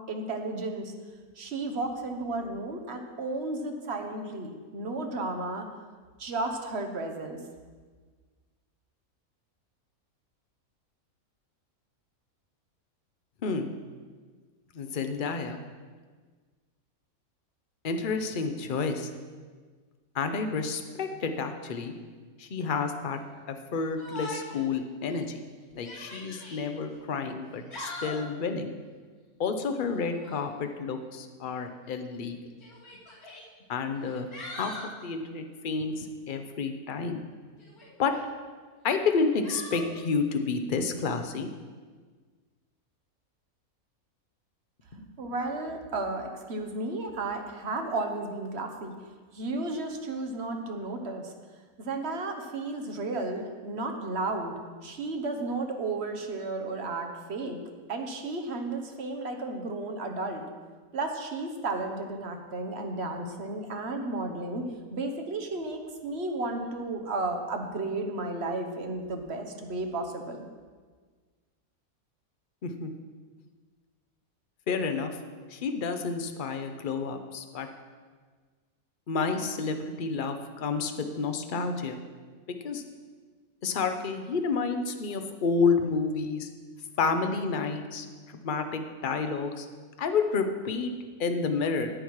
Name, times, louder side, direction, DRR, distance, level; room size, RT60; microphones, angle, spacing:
voice 1, 0.1-0.9 1.4-5.7 6.2-7.4 45.2-48.9 49.3-51.3 51.8-54.5 54.8-57.6 57.9-60.4 60.9-64.6 64.9-70.4, right 2 dB, 50° right, 5 dB, 1.3 m, -33 dB
voice 2, 14.7-15.6 17.8-19.1 20.1-21.9 22.4-23.2 23.5-25.4 25.7-28.7 29.4-32.4 33.7-34.3 34.5-34.7 35.0-37.2 38.0-38.1 38.8-41.5 44.9-45.1 72.6-72.9 74.7-75.1 75.5-77.7 79.1-82.0 82.6-82.8 83.6-86.5 87.0-88.1 88.4-89.7 90.0-90.9 91.2-91.9, left 4 dB, 40° left, 6 dB, 0.8 m, -30 dB
Yell, 24.0-24.7 25.1-25.2 25.7-26.6 27.5-28.3 30.0-30.5 31.6-31.7 32.6-33.4 34.0-34.9 37.6-38.3 39.4-39.9, left 2 dB, 85° left, 3.7 m, -41 dB
10.0 x 8.8 x 4.8 m, 1.5 s
omnidirectional pair, 1.5 m